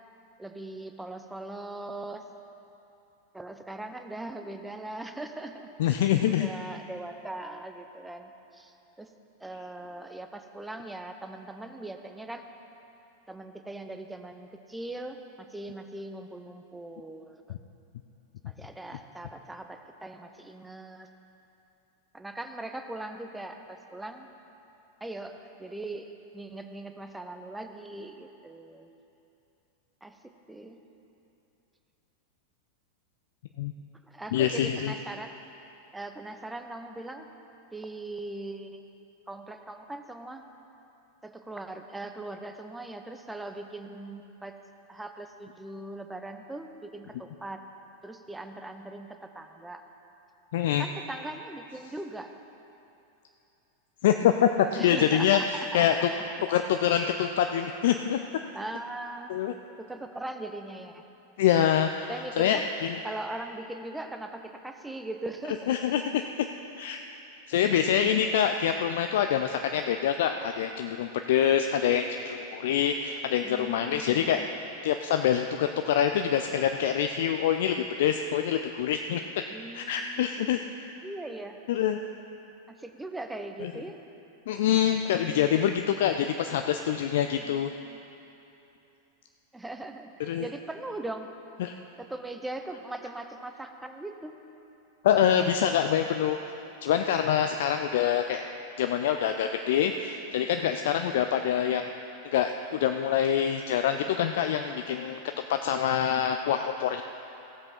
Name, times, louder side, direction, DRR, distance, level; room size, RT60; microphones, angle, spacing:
voice 1, 0.4-2.2 3.3-9.1 9.4-12.4 13.3-17.4 18.4-21.1 22.1-24.3 25.0-28.9 30.0-30.2 30.5-30.8 34.0-35.3 35.9-37.3 37.7-38.9 39.3-40.4 41.2-44.5 44.9-47.6 48.0-49.8 50.8-52.3 54.7-56.6 58.5-59.3 59.8-61.1 62.1-62.6 63.0-65.9 67.7-67.8 73.4-74.5 79.5-80.4 81.0-81.6 82.8-84.0 87.3-88.0 89.5-91.3 92.0-94.4, right 2 dB, 5° right, 6 dB, 0.7 m, -40 dB
voice 2, 5.8-6.5 33.6-33.7 34.3-34.9 50.5-50.8 54.0-55.4 55.7-56.1 56.5-58.2 59.3-59.5 61.4-63.0 65.7-66.5 66.8-67.0 67.5-74.4 74.8-79.4 79.7-80.6 81.7-82.0 83.6-83.7 84.5-87.7 90.2-90.4 91.6-91.7 95.0-96.4 96.8-98.4 98.8-101.9 102.3-105.2 105.5-107.0, left 9 dB, 55° left, 6 dB, 0.4 m, -25 dB
16.0 x 7.5 x 4.4 m, 2.8 s
figure-of-eight pair, 90°, 0 cm